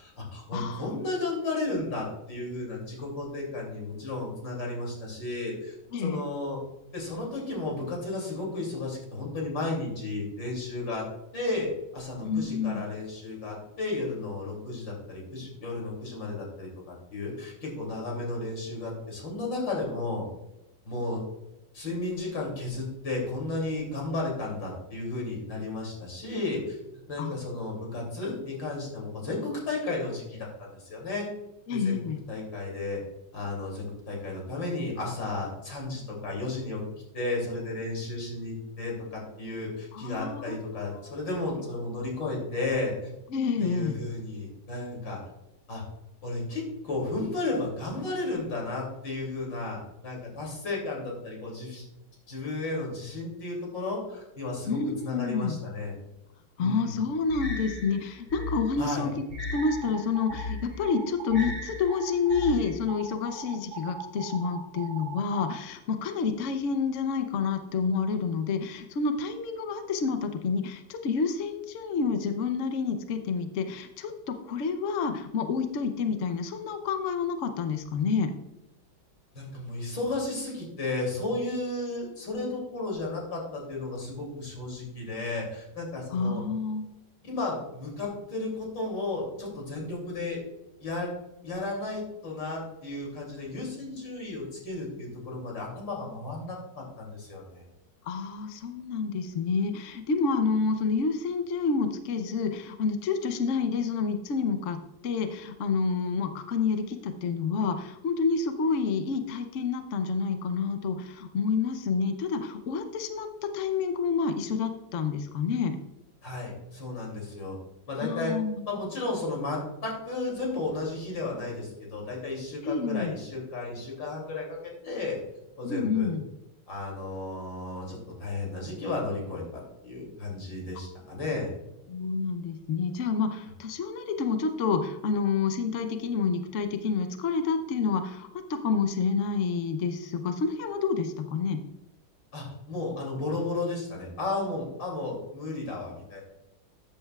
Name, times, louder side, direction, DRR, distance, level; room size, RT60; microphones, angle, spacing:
voice 1, 0.0-6.6 6.9-11.0 11.3-11.7 11.9-16.7 17.1-20.3 20.9-21.2 21.7-26.8 27.1-31.3 31.7-32.0 32.3-33.0 33.3-36.8 37.1-43.1 43.6-45.2 45.7-45.8 46.2-51.8 52.3-55.9 56.6-57.0 58.8-59.1 79.3-86.4 87.2-90.4 90.8-91.1 91.4-97.6 116.2-117.6 117.9-118.3 118.7-125.2 125.6-126.1 126.7-131.5 142.3-146.2, left 2 dB, 80° left, -1 dB, 3.6 m, -33 dB
voice 2, 0.5-0.9 5.9-6.2 12.2-12.8 27.2-27.4 31.7-32.2 39.9-41.2 43.3-44.0 54.7-55.6 56.6-59.1 59.5-78.3 86.1-86.9 98.0-115.8 118.0-118.6 122.6-123.2 125.6-126.2 131.9-141.6, left 5 dB, 55° left, 7 dB, 0.9 m, -29 dB
sound 1, 57.3-62.7, left 3 dB, 30° left, 4.0 m, -37 dB
sound 2, 59.5-60.5 60.8-61.5 61.9-62.5 62.9-65.6, right 6 dB, 60° right, 1.5 m, -41 dB
13.0 x 8.7 x 2.4 m, 0.90 s
omnidirectional pair, 2.0 m